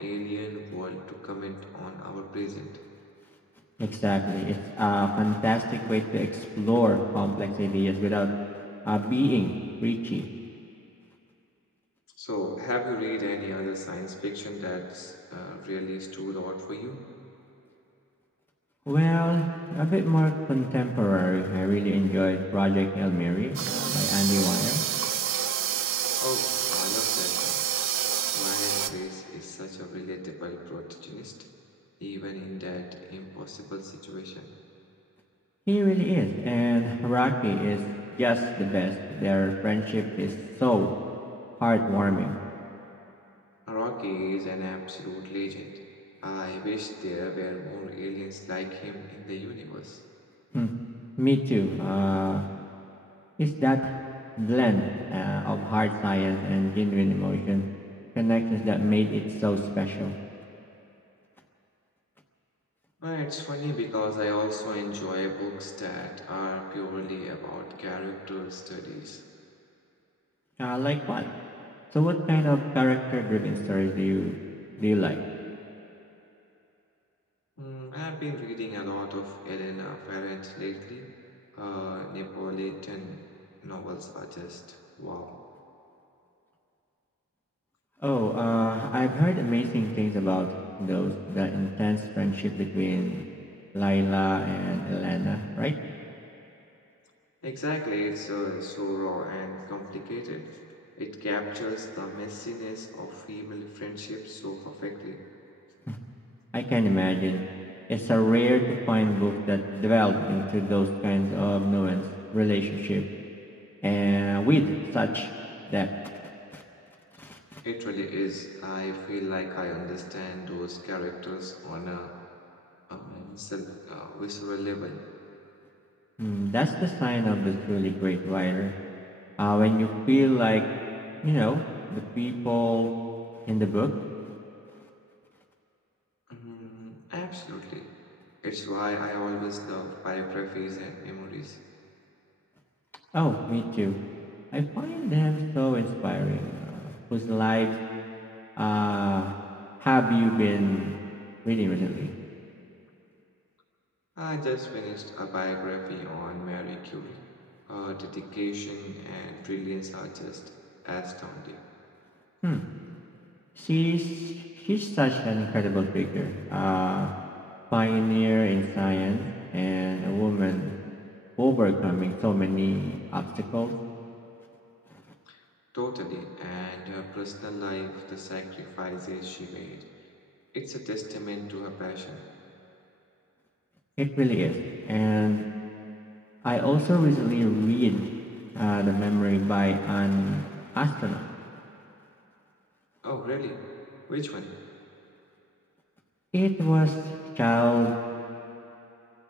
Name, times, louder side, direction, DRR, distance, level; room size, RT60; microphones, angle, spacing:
voice 1, 0.0-2.8 12.2-17.1 26.2-27.6 28.3-31.3 32.0-34.5 43.7-45.7 46.2-50.0 63.0-69.2 77.6-81.1 81.5-83.2 83.6-85.3 97.4-100.4 101.0-105.2 117.6-122.1 122.9-125.0 136.3-137.9 138.4-141.6 154.2-157.2 157.7-160.4 160.8-161.6 175.3-175.4 175.7-179.8 180.5-182.2 193.0-193.6 194.1-194.5, left 1 dB, 80° left, 0 dB, 2.0 m, -34 dB
voice 2, 3.8-8.3 8.8-9.5 9.8-10.2 18.9-24.8 35.7-37.8 38.1-40.9 41.6-42.4 50.5-50.7 51.2-52.4 53.4-53.8 54.4-57.6 58.2-60.1 70.6-71.2 71.9-74.4 74.8-75.2 88.0-90.5 90.8-93.2 93.7-95.7 105.9-106.0 106.5-107.4 107.9-108.6 108.9-112.1 112.3-113.0 113.8-115.3 115.7-115.9 116.5-116.6 117.2-117.6 126.2-128.7 129.4-130.6 131.2-131.6 131.9-132.9 133.5-133.9 143.1-144.0 144.5-147.7 148.6-149.3 149.8-151.0 151.4-152.1 162.4-162.6 163.6-167.1 167.7-169.3 169.5-170.7 171.4-173.7 184.0-184.6 184.8-185.4 186.4-188.1 188.5-191.3 196.3-198.1, equal, 10° left, 1 dB, 1.1 m, -25 dB
sound 1, 23.5-28.9, right 10 dB, 60° right, 0.6 m, -28 dB
30.0 x 24.5 x 3.6 m, 3.0 s
head